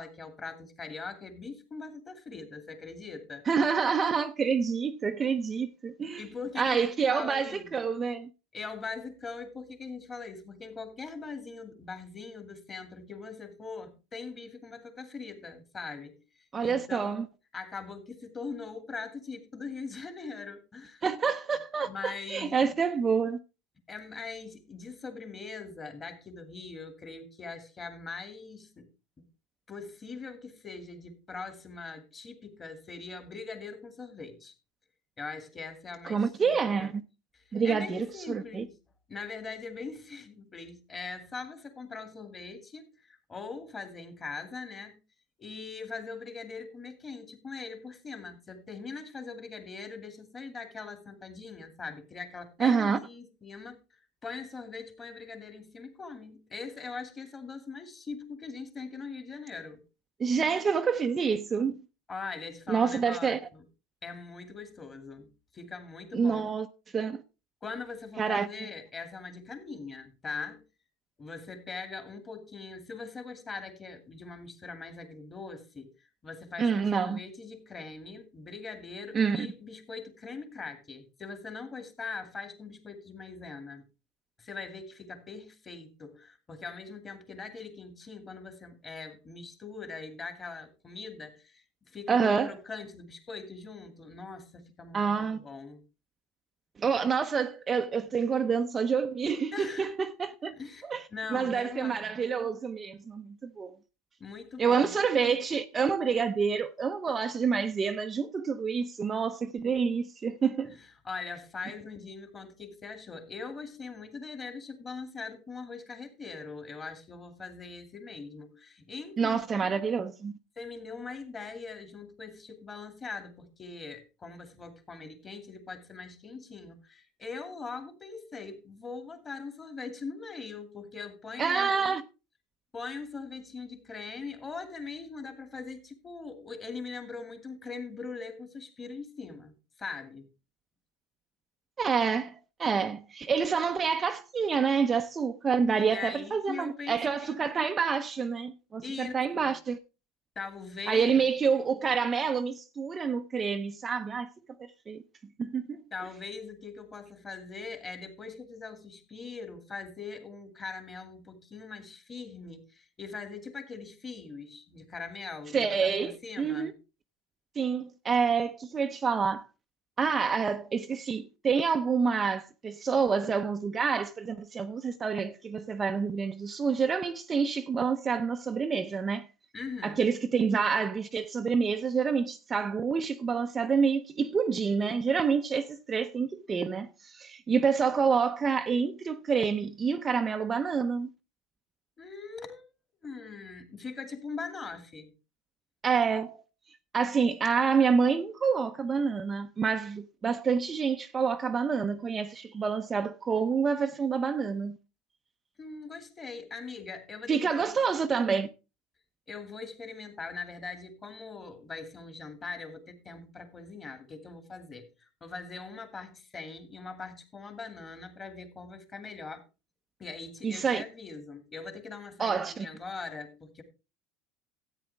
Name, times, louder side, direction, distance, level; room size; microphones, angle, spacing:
voice 1, 0.0-3.5 6.2-6.8 7.1-7.7 8.5-16.2 16.6-17.2 17.5-21.0 21.8-22.6 23.9-28.9 29.7-34.5 35.2-36.9 37.3-38.8 39.1-45.0 45.4-59.8 62.1-63.6 64.0-66.5 67.6-70.6 71.2-83.8 84.4-95.9 99.5-99.9 100.6-102.2 104.2-105.0 110.7-119.8 120.6-132.0 132.7-140.3 145.8-147.4 148.8-149.5 150.4-151.2 155.9-166.8 179.5-180.0 192.0-192.7 193.0-195.1 205.6-207.7 209.3-219.5 220.0-223.6, left 4 dB, 25° left, 2.4 m, -42 dB
voice 2, 3.5-6.2 6.6-8.3 16.5-17.3 21.0-23.4 36.1-37.0 37.5-38.6 52.6-53.0 60.2-61.7 62.7-63.4 66.1-66.7 66.9-67.2 68.2-68.5 76.6-77.2 79.1-79.5 92.1-92.5 94.9-95.4 96.8-100.5 100.8-101.0 101.3-103.8 104.6-110.7 119.2-120.3 131.4-132.0 141.8-149.8 150.9-154.3 154.9-155.0 155.4-155.8 165.5-166.7 167.6-169.4 170.0-179.3 179.8-191.1 195.8-196.4 196.9-204.8 207.3-208.5 220.4-220.8 222.2-222.7, right 6 dB, 25° right, 0.7 m, -28 dB
13.5 x 9.1 x 3.4 m
supercardioid pair, 135°, 0 cm